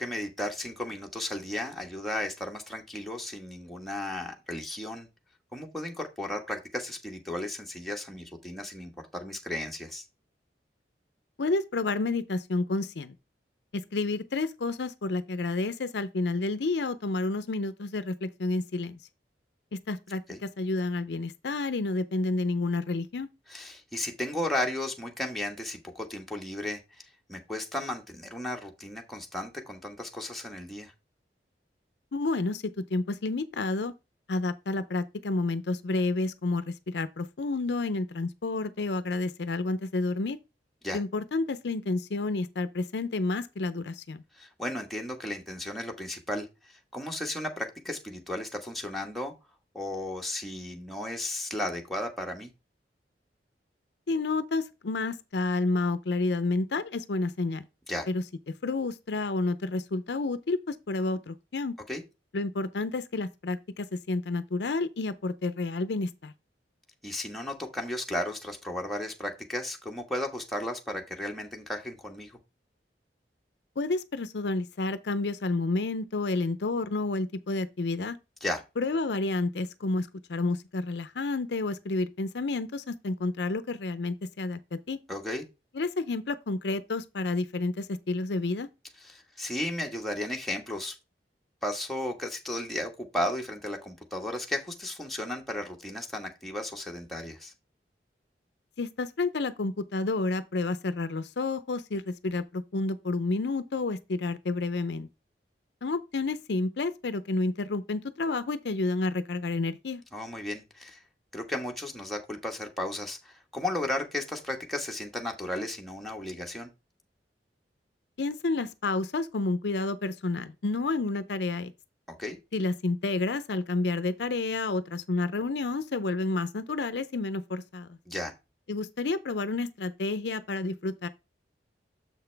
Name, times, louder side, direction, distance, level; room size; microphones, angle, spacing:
voice 1, 0.0-5.1 5.5-10.0 20.3-20.4 23.5-30.9 40.8-41.0 44.3-49.3 49.7-52.5 57.9-58.1 61.9-62.0 67.0-72.4 78.4-78.6 85.1-85.4 89.0-91.0 91.6-97.5 110.1-111.0 111.3-116.7 122.2-122.4 128.1-128.3, left 1 dB, ahead, 1.3 m, -34 dB
voice 2, 11.4-13.1 13.7-19.0 19.9-23.3 32.1-32.6 32.9-33.9 34.3-40.4 40.9-44.2 54.1-57.7 58.1-58.2 58.6-61.7 62.3-66.3 73.8-78.2 78.8-85.0 85.8-88.7 98.8-105.1 105.8-110.0 118.2-121.7 122.5-127.9 128.7-131.1, left 3 dB, 70° left, 0.6 m, -30 dB
7.2 x 5.9 x 3.4 m
head